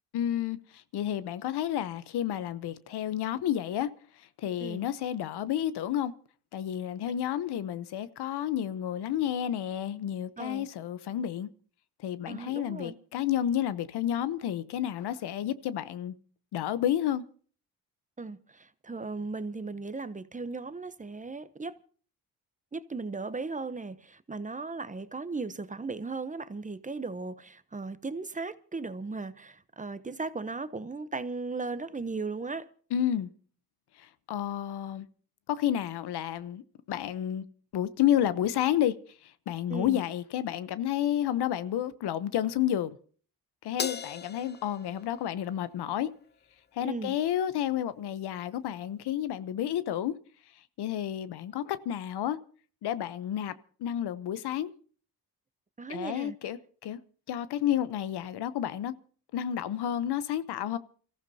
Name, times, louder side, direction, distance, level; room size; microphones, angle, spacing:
voice 1, 0.1-3.9 4.4-6.1 6.5-11.5 12.0-16.1 16.5-17.2 32.9-33.3 34.0-35.1 35.5-36.6 36.9-37.4 37.7-43.0 43.6-46.1 46.7-50.1 50.8-52.4 52.8-53.5 53.8-54.7 55.9-57.0 57.3-58.9 59.3-60.8, left 11 dB, 85° left, 0.9 m, -30 dB
voice 2, 10.4-10.7 12.3-13.0 18.2-21.8 22.7-32.7 39.7-40.0 46.8-47.2 55.8-56.4, right 3 dB, 20° right, 0.8 m, -37 dB
Crash cymbal, 43.8-46.3, left 6 dB, 25° left, 0.7 m, -39 dB
28.0 x 15.0 x 2.8 m
cardioid pair, 95°, 39 cm